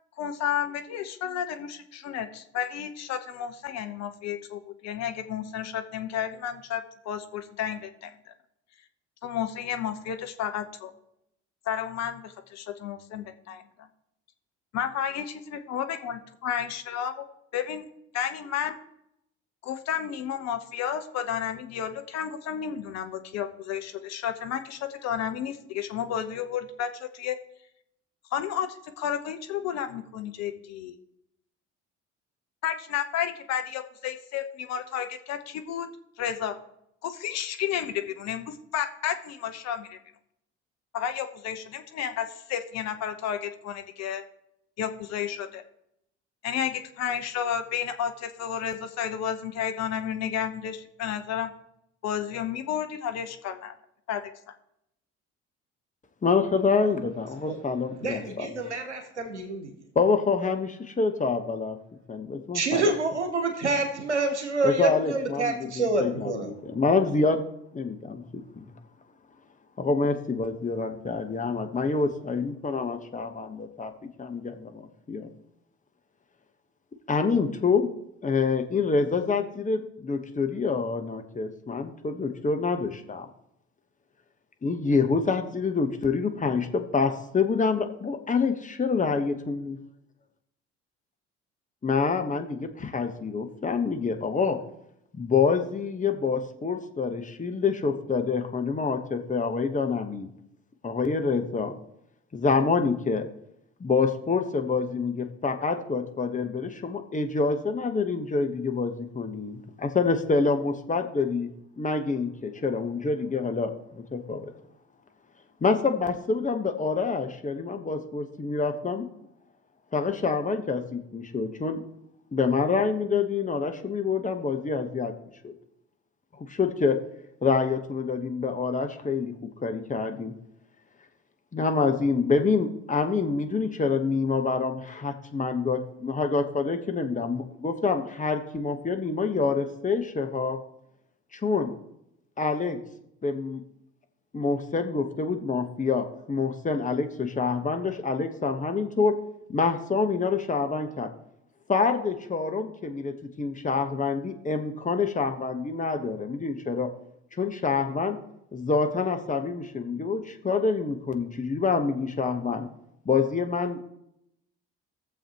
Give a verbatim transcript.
کنسم بدی اشکال نداره نوش جونت، ولی شات محسن یعنی مافیای تو بود. یعنی اگه محسن رو شات نمی‌کردی من شاید تو بازپرسی دنگ بهت نمیدادم، چون محسن یه مافیا داشت فقط تو. سر اون من به خاطر شات محسن بهت ندادم. من فقط یه چیزی به شما بگم تو پنج تا. ببین دنی، من گفتم نیما مافیاست، با دانمی دیالوگ کردم، گفتم نمیدونم با کی یاکوزایی شده. شات من که شات دانمی نیست دیگه. شما بازی رو بردید بچه‌ها توی خانم عاطفه کاراگاهی چرا بلند میکنی جدی؟ تک نفری که بعد یاکوزایی صفر نیما رو تارگت کرد کی بود؟ رضا. گفت هیچکی نمیره بیرون، امروز فقط نیما شاه میره بیرون. فقط یاکوزایی شده میتونه اینقدر صفر یه نفر رو تارگت کنه دیگه. یاکوزایی شده. یعنی اگه تو پنج تا بین عاطفه و رضا سایدو باز می‌کردید دانمی رو نگه می‌داشتید به نظرم بازی رو می‌بردید. حالا اشکال نداره. فدکسن. من خیلی رای دادم. با سلام. نه دیگه من رفتم بیرون دیگه. بابا خب همیشه چرا تا اول حرف می‌زنی؟ چرا بابا بابا ترتیب من همیشه رعایت می‌کنم، به ترتیب صحبت می‌کنم. منم زیاد نمیگم چیزی. آقا مرسی بازی رو ران کردی احمد. من یه عذرخواهی می‌کنم از شهروندا، تبریک میگم به مافیا. امین تو این رضا زد زیر دکتری یا ناکس؟ من تو دکتر نداشتم، این یهو زد زیر دکتری رو پنج تا بسته بودم. با الکس چرا رأیتون نیست؟ من من دیگه پذیرفتم دیگه. آقا بازی یه باسپورس داره، شیلدش افتاده، خانم عاطفه، آقای دانمی، آقای رضا. زمانی که باسپورس بازی میگه فقط گادفادر بره، شما اجازه ندارین جای دیگه بازی کنین. اصلا استعلام مثبت داری مگه اینکه چرا اونجا دیگه حالا متفاوته. مثلا بسته بودم به آرش، یعنی من باسپورسی میرفتم فقط شهروند کثیف میشد، چون به من رأی میدادین آرش رو میبردم بازی اذیت میشد. خوب شد که رأیاتون رو دادین به آرش، خیلی خوب کاری کردین. هم از این. ببین امین میدونی چرا نیما برام حتما گاد گادفادر که نمیدم، گفتم هر کی مافیا نیما یارسته شه ها، چون الکس به محسن گفته بود مافیا، محسن الکس رو شهروند داشت، الکس هم همینطور، مهسا اینا رو شهروند کرد. فرد چهارم که میره تو تیم شهروندی امکان شهروندی نداره. میدونی چرا؟ چون شهروند ذاتاً عصبی میشه، میگه او چیکار داری میکنی، چجوری به هم میگی شهروند، بازی من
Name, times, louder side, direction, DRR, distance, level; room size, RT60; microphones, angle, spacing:
voice 1, 0.2-8.3 9.2-10.9 11.7-13.6 14.7-17.2 17.5-17.8 18.1-18.8 19.6-27.4 28.3-30.9 32.6-35.9 36.2-36.5 37.0-40.0 40.9-44.2 44.8-45.6 46.4-51.5 52.0-53.7 54.1-54.2, left 9 dB, 50° left, 8 dB, 1.0 m, -32 dB
voice 2, 56.2-58.6 59.9-61.8 62.1-62.9 64.6-67.4 67.7-68.7 69.8-73.9 74.2-75.3 77.1-77.9 78.2-83.3 84.6-89.7 91.8-94.6 95.1-100.3 100.8-101.7 102.3-103.3 103.8-114.5 115.6-119.1 119.9-121.8 122.3-125.1 125.4-125.5 126.4-127.0 127.4-129.3 129.6-130.3 131.5-140.6 141.3-141.7 142.4-142.8 143.2-143.6 144.3-149.1 149.5-151.1 151.7-156.9 157.4-158.2 158.5-162.7 163.0-163.8, left 4 dB, 20° left, 6 dB, 1.3 m, -27 dB
voice 3, 58.0-59.7 62.5-66.5, right 2 dB, 85° right, 7 dB, 1.2 m, -27 dB
19.5 x 7.1 x 3.0 m, 0.78 s
figure-of-eight pair, 50°, 34 cm